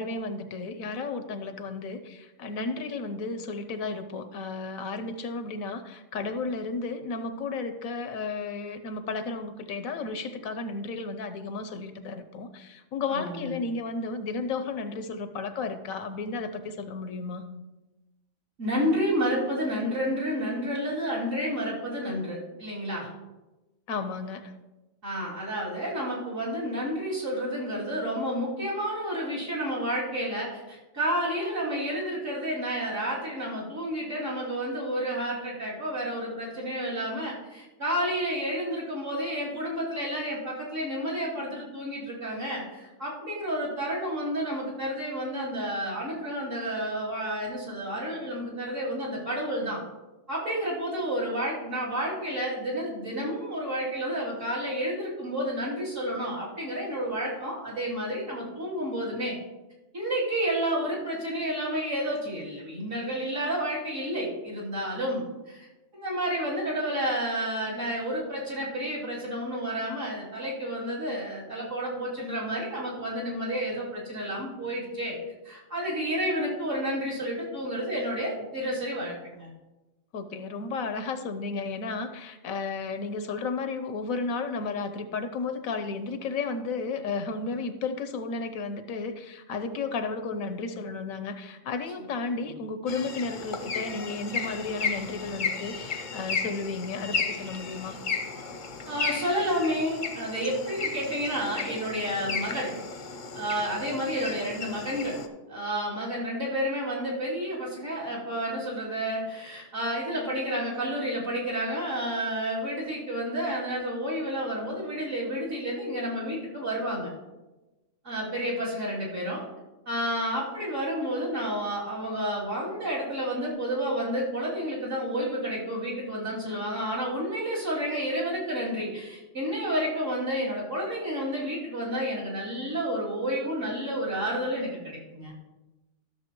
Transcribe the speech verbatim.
எல்லாருமே வந்துட்டு யாராவது ஒருத்தங்களுக்கு வந்து அ நன்றிகள் வந்து சொல்லிட்டே தான் இருப்போம். அ ஆரம்பிச்சோம் அப்டின்னா, கடவுள்ல இருந்து நம்ம கூட இருக்க அ நம்ம பழகுறவங்க கிட்ட ஏதாவது ஒரு விஷயத்துக்காக நன்றிகள் வந்து அதிகமா சொல்லிட்டு தான் இருப்போம். உங்க வாழ்க்கையில ஆமாங்க. நீங்க வந்து தினந்தோறும் நன்றி சொல்ற பழக்கம் இருக்கா? அப்டின்னு அத பத்தி சொல்ல முடியுமா? நன்றி மறப்பது நன்றன்று, நன்றல்லது அன்றே மறப்பது நன்று. இல்லைங்களா? ஆமாங்க. ஆ அதாவது நமக்கு வந்து நன்றி சொல்றதுங்கிறது ரொம்ப முக்கியமான ஒரு விஷயம் நம்ம வாழ்க்கையில. காலையில நம்ம எழுந்திருக்கிறதே என்ன ராத்திரி நம்ம தூங்கிட்டு நமக்கு வந்து ஒரு ஹார்ட் அட்டாக்கோ, வேற ஒரு பிரச்சனையோ இல்லாம, காலையில எழுந்திருக்கும்போதே என் குடும்பத்தில எல்லாரும் என் பக்கத்திலேயே நிம்மதியா படுத்துட்டு தூங்கிட்டு இருக்காங்க. அப்படிங்கிற ஒரு தருணம் வந்து நமக்கு தருதே வந்து அந்த அனுக்கிரகம் அந்த வ என்ன சொல்றது? அருள் நமக்கு தருதே வந்து அந்த கடவுள் தான். அப்படிங்கிறபோது ஒரு வாழ் நான் வாழ்க்கையில தின தினமும் ஒரு வாழ்க்கையில வந்து அவ காலைல எழுந்திருக்கும்போது நன்றி சொல்லணும் அப்படிங்கிற என்னோட வழக்கம். அதே மாதிரி நம்ம தூங்கும்போதுமே, இன்னைக்கு எல்லா ஒரு பிரச்சனையும் இல்லாம ஏதோ சி எல் இன்னல்கள் இல்லாத வாழ்க்கை இல்லை. இருந்தாலும், இந்த மாரி வந்து நடுவுல நான் ஒரு பிரச்சனை, பெரிய பிரச்சனை ஒண்ணும் வராம அது தலைக்கு வந்தது தலைப்போட போச்சுன்ற மாரி நமக்கு வந்து நிம்மதியா ஏதோ பிரச்சனை இல்லாம போயிடுச்சே. அதுக்கு இறைவனுக்கு ஒரு நன்றி சொல்லிட்டு தூங்குறது என்னுடைய தினசரி வழக்கங்க. ஓகேங்க. ரொம்ப அழகா சொன்னீங்க. ஏன்னா, அ நீங்க சொல்ற மாரி ஒவ்வொரு நாளும் நம்ம ராத்திரி படுக்கும்போது காலையில எந்திரிக்கிறதே வந்து அ உண்மையாவே இப்ப இருக்க சூழ்நிலைக்கு வந்துட்டு, அதுக்கே கடவுளுக்கு ஒரு நன்றி சொல்லணும் தாங்க. அதையும் தாண்டி உங்க குடும்பத்தினர்கள் கிட்ட நீங்க எந்த மாதிரியான நன்றிகள் வந்துட்டு அ சொல்லுவீங்க? அத பத்தி சொல்ல முடியுமா? ஆ சொல்லலாமே. அத எப்படின்னு கேட்டீங்கன்னா, என்னுடைய மகள், அ அதே மாரி என்னுடைய ரெண்டு மகன்கள். ஆ மகன் ரெண்டு பேருமே வந்து பெரிய பசங்க. இப்போ என்ன சொல்றது, அ இதுல படிக்கிறாங்க, கல்லூரியில படிக்கிறாங்க. அ விடுதிக்கு வந்து அந்த நேரத்தில ஓய்வெல்லாம் வரும்போது, விடுதில விடுதியிலேருந்து இங்க நம்ம வீட்டுக்கு வருவாங்க. அ பெரிய பசங்க ரெண்டு பேரும். ஆ அப்படி வரும்போது, நான் வ அவங்க வந்த இடத்துல வந்து பொதுவா வந்து குழந்தைங்களுக்கு தான் ஓய்வு கிடைக்கும் வீட்டுக்கு வந்தான்னு சொல்லுவாங்க. ஆனா உண்மையிலேயே சொல்றேங்க, இறைவனுக்கு நன்றி. இன்னைய வரைக்கும் வந்து என்னோட குழந்தைங்க வந்து வீட்டுக்கு வந்தா எனக்கு நல்ல ஒரு ஓய்வும், நல்ல ஒரு ஆறுதலும் எனக்கு கிடைக்குங்க.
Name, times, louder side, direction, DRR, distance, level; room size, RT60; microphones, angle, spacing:
voice 1, 0.0-17.4 23.9-24.5 80.1-98.0, left 4 dB, 80° left, 9 dB, 1.2 m, -33 dB
voice 2, 13.1-13.6 18.6-23.1 25.0-49.8 50.3-59.4 59.9-65.7 65.9-75.2 75.4-79.5 92.4-92.6 98.9-102.7 103.3-105.2 105.5-117.1 118.0-119.4 119.9-135.3, equal, 65° right, -7 dB, 3.3 m, -30 dB
sound 1, 92.9-105.3, left 5 dB, 45° left, 0.7 m, -34 dB
13.0 x 6.7 x 3.0 m, 1.1 s
omnidirectional pair, 1.4 m